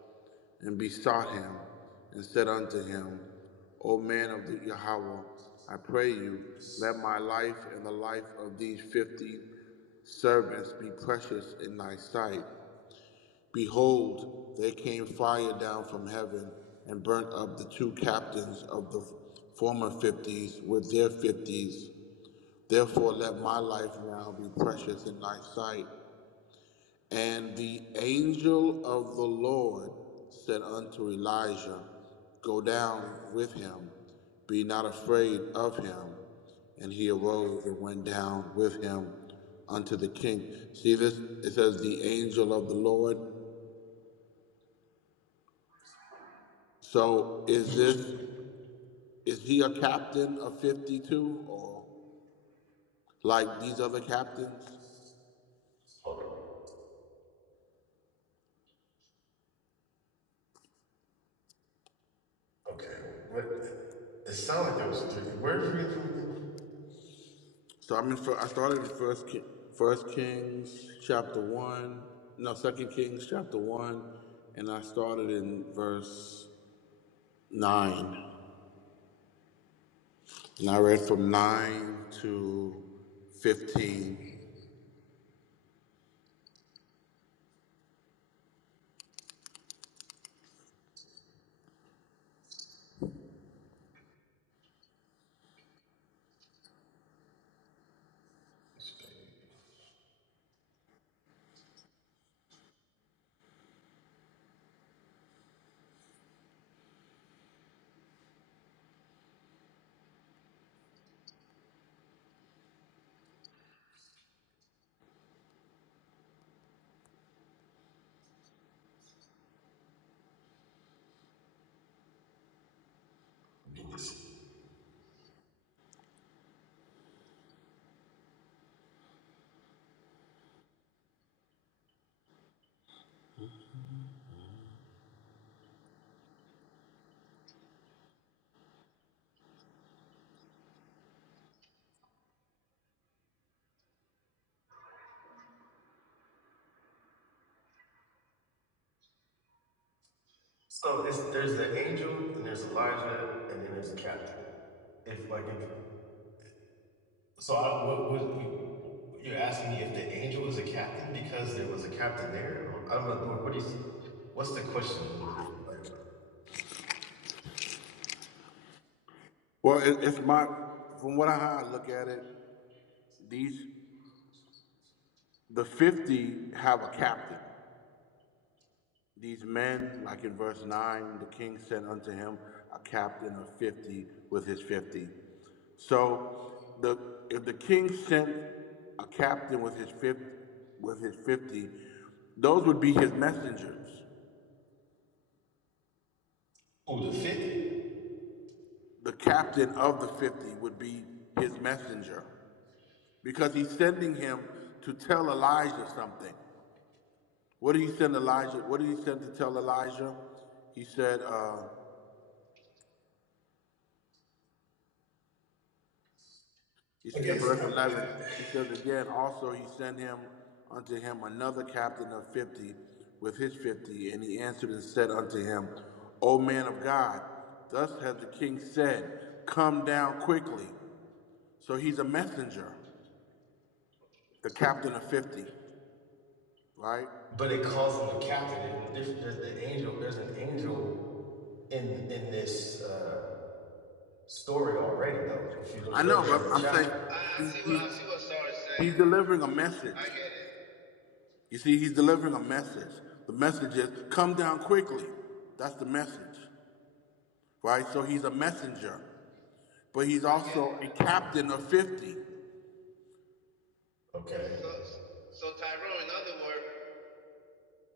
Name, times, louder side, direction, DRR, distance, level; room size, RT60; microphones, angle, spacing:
voice 1, 0.6-1.6 2.1-3.2 3.8-5.2 5.7-6.4 6.8-9.4 10.1-12.4 13.5-14.2 14.6-16.5 16.9-19.0 19.6-21.9 22.7-25.9 27.1-29.9 30.5-31.8 32.4-33.9 34.5-36.1 36.8-39.1 39.7-43.2 46.8-48.0 49.3-51.8 53.2-54.6 67.8-69.4 69.8-72.1 72.4-74.0 74.6-76.4 77.5-78.3 80.3-82.8 83.4-84.3 93.0-93.1 133.4-134.1 134.4-134.7 165.2-165.5 166.5-168.8 169.1-169.3 169.6-170.5 171.0-172.2 173.2-173.6 175.5-177.4 179.2-184.0 184.3-185.1 185.8-186.2 186.8-187.0 187.3-188.3 189.0-190.2 190.8-192.1 192.4-193.8 199.0-201.0 201.4-202.2 203.2-204.5 204.8-206.3 207.6-210.1 210.8-211.7 217.0-218.1 218.5-220.3 220.7-222.7 223.2-225.7 226.2-227.2 227.7-229.1 229.5-230.7 231.7-232.8 234.6-235.5 236.8-237.1 245.9-246.9 247.4-247.8 248.8-250.0 251.5-253.0 253.3-255.1 255.6-256.5 257.6-259.0 259.9-262.1, left 14 dB, 55° left, 11 dB, 0.9 m, -31 dB
voice 2, 45.8-46.4 144.7-145.5 247.1-248.9 249.9-250.5 260.3-260.9 264.4-265.0 265.3-266.6, right 1 dB, 50° right, 4 dB, 4.4 m, -39 dB
voice 3, 56.0-56.3 62.6-63.7 64.3-66.3 98.8-98.9 99.8-99.9 123.6-124.1 150.7-154.4 155.1-155.6 157.4-158.5 158.8-163.8 164.3-165.8 196.9-197.6 216.3-216.4 217.1-218.7 237.3-240.9 241.7-243.3 244.3-246.8 264.1-264.6, right 1 dB, 25° right, 2 dB, 5.8 m, -34 dB
28.0 x 23.0 x 7.4 m, 2.6 s
cardioid pair, 180°, 38 cm